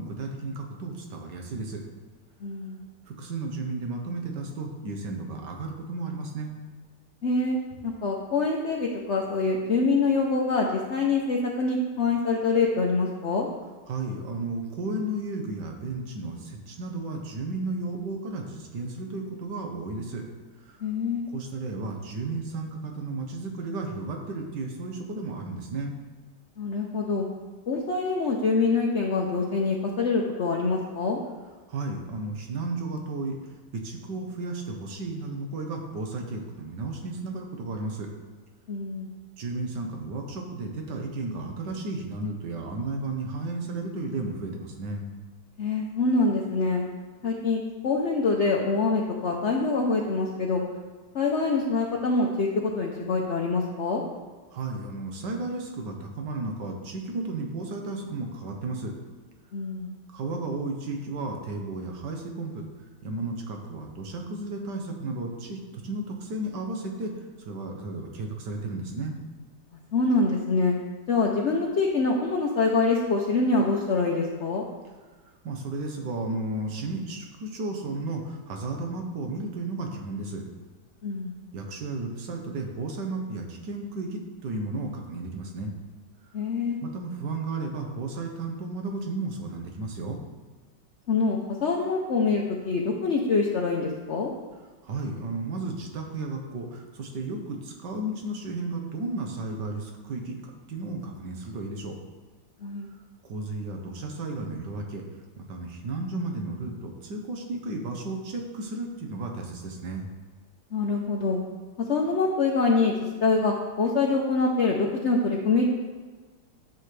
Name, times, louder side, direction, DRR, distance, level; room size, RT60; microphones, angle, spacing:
voice 1, 0.0-1.8 3.1-6.5 13.9-20.2 20.6-20.8 21.3-26.0 31.7-38.1 39.4-45.1 54.5-58.9 60.1-62.7 63.0-67.1 67.4-69.2 75.4-80.4 81.5-85.7 86.8-90.2 94.8-100.4 100.7-102.0 103.2-105.0 105.4-110.1, right 2 dB, 85° right, 2 dB, 1.7 m, -33 dB
voice 2, 2.4-2.8 7.2-7.6 7.8-13.5 20.8-21.2 26.6-27.3 27.7-31.2 38.7-39.1 45.6-46.8 47.2-50.6 51.1-54.0 59.5-59.9 69.9-70.7 71.1-74.6 81.0-81.4 86.3-86.8 91.1-94.3 102.6-102.9 110.7-111.4 111.9-115.7, left 3 dB, 50° left, -1 dB, 0.9 m, -25 dB
10.5 x 6.9 x 3.3 m, 1.4 s
omnidirectional pair, 1.8 m